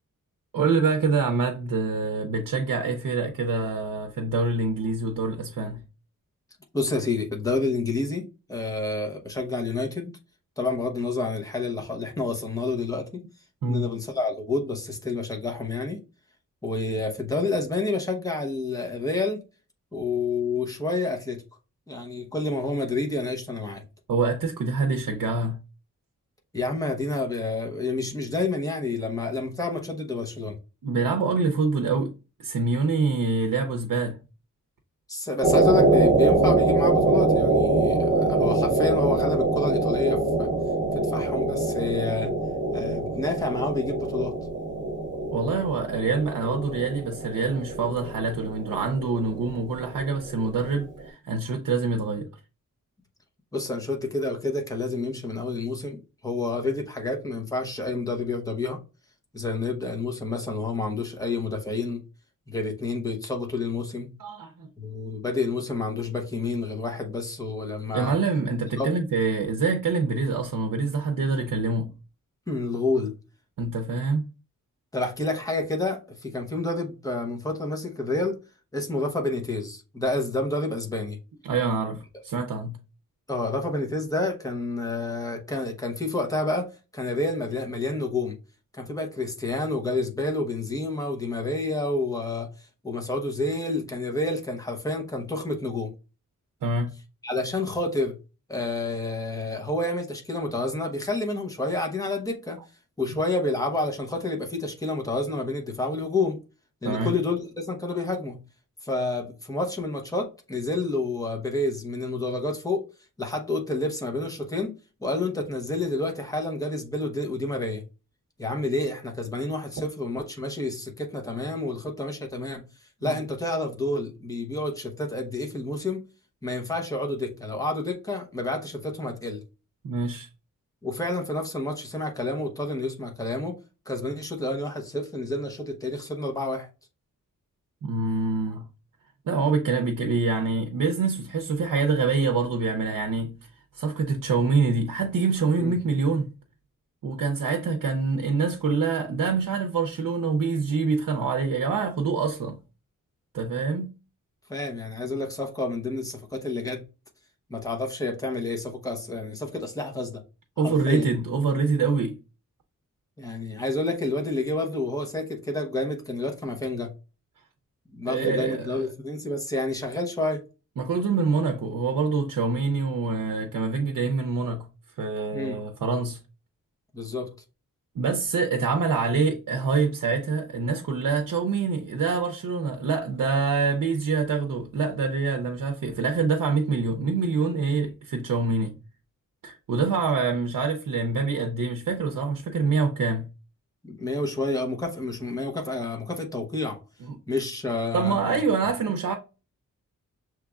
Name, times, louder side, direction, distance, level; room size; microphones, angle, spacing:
voice 1, 0.5-5.8 13.6-13.9 24.1-25.6 30.8-32.1 32.4-34.2 45.3-52.3 64.2-64.7 67.9-71.9 73.6-74.3 81.4-82.8 96.6-96.9 106.8-107.1 123.0-123.2 129.8-130.3 137.8-138.6 139.3-143.3 143.7-146.3 147.0-152.6 153.3-153.9 160.6-162.2 168.1-168.9 170.8-174.7 175.0-176.2 178.0-188.8 189.4-193.3 197.1-197.2 197.9-199.2, right 4 dB, 75° right, 0.6 m, -25 dB
voice 2, 6.7-10.1 10.6-13.2 13.7-16.0 16.6-19.4 19.9-21.4 21.9-23.8 26.5-30.6 35.1-40.5 40.9-42.3 42.7-44.3 53.5-58.8 59.3-62.0 62.5-64.1 64.8-68.2 68.8-68.9 72.5-73.1 74.9-78.4 78.7-81.2 83.3-86.7 86.9-88.3 88.7-92.5 92.8-95.9 97.2-98.2 98.5-102.6 103.0-106.4 106.8-108.4 108.8-112.8 113.2-114.7 115.0-117.8 118.4-122.6 123.0-126.0 126.4-129.4 130.8-133.5 133.9-136.7 145.6-145.7 154.5-156.8 157.5-160.2 160.6-161.0 163.2-166.9 167.9-170.4 175.3-175.6 176.9-177.3 193.8-196.8 197.3-198.4, left 2 dB, 10° left, 0.9 m, -29 dB
sound 1, 35.4-50.7 51.0-51.1, right 3 dB, 35° right, 1.1 m, -24 dB
6.4 x 3.1 x 2.3 m
wide cardioid pair, 170°, 32 cm